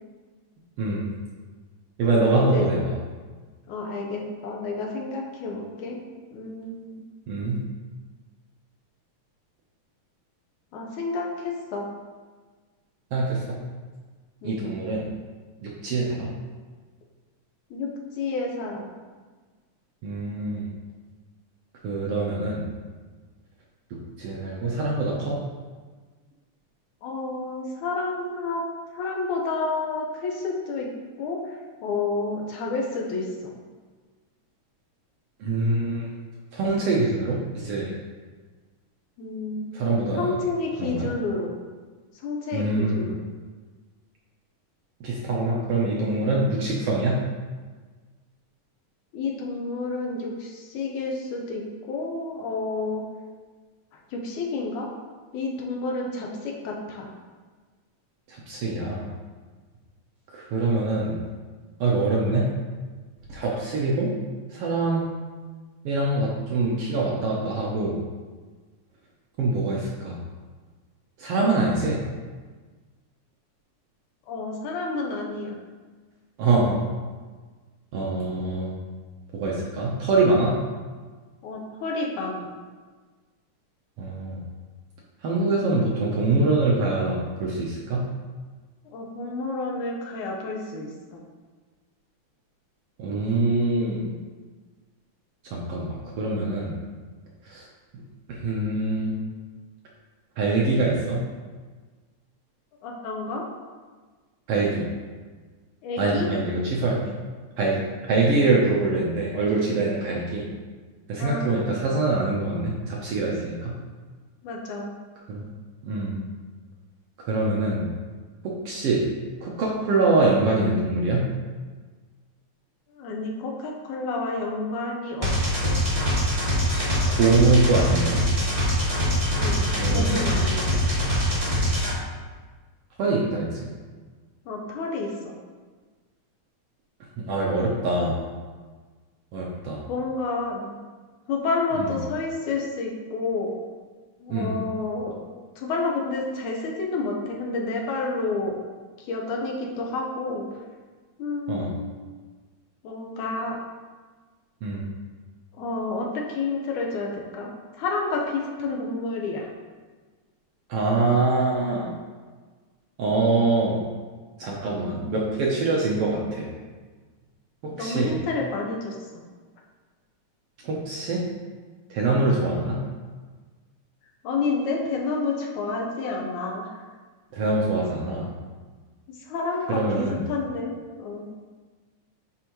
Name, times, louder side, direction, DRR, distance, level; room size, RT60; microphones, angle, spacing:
voice 1, 0.8-1.1 2.0-2.9 7.3-7.6 13.1-13.6 14.4-15.1 15.6-16.3 20.0-20.7 21.8-22.7 24.2-25.4 35.4-36.1 36.5-37.9 39.7-40.3 40.8-41.1 42.5-43.0 45.0-47.2 58.3-59.1 60.3-61.2 61.8-62.5 63.3-64.1 64.5-65.1 65.8-68.0 69.4-70.2 71.2-72.0 76.4-76.8 77.9-78.7 79.3-80.5 84.0-84.4 85.2-88.1 93.0-94.2 95.4-96.8 97.4-97.6 98.3-99.1 100.4-101.2 104.5-104.9 106.0-107.0 107.6-107.8 108.1-110.5 111.1-113.7 115.3-115.5 115.8-116.3 117.3-117.9 118.4-119.0 119.4-121.3 127.2-128.2 129.8-130.3 133.0-133.6 137.3-138.2 139.3-139.8 141.8-141.9 144.3-144.6 151.5-151.7 154.6-154.8 160.7-161.9 163.0-163.8 164.4-166.5 167.6-168.1 170.6-171.2 171.9-172.8 177.3-178.3 179.7-180.2, right 2 dB, 70° right, -3 dB, 1.5 m, -24 dB
voice 2, 2.1-2.7 3.7-6.0 6.3-7.0 10.7-11.8 14.4-14.5 17.7-18.8 27.0-28.6 28.9-30.9 31.2-33.3 39.2-39.7 40.1-41.5 42.2-42.7 42.9-43.2 49.1-53.0 54.1-54.9 55.3-57.1 74.3-75.6 81.4-82.5 88.9-91.2 102.8-103.5 105.8-106.3 111.2-111.7 114.4-114.9 122.9-125.3 125.6-125.7 129.4-129.6 129.9-130.8 134.5-135.3 139.9-140.8 141.3-143.5 144.2-145.2 145.6-148.5 149.0-150.5 151.2-151.8 152.8-153.6 155.5-159.5 167.8-169.1 174.2-176.7 179.2-181.3, left 3 dB, 85° left, 0 dB, 2.4 m, -30 dB
sound 1, 125.2-131.9, equal, 15° right, 1.6 m, -23 dB
9.9 x 4.8 x 3.0 m, 1.4 s
omnidirectional pair, 3.4 m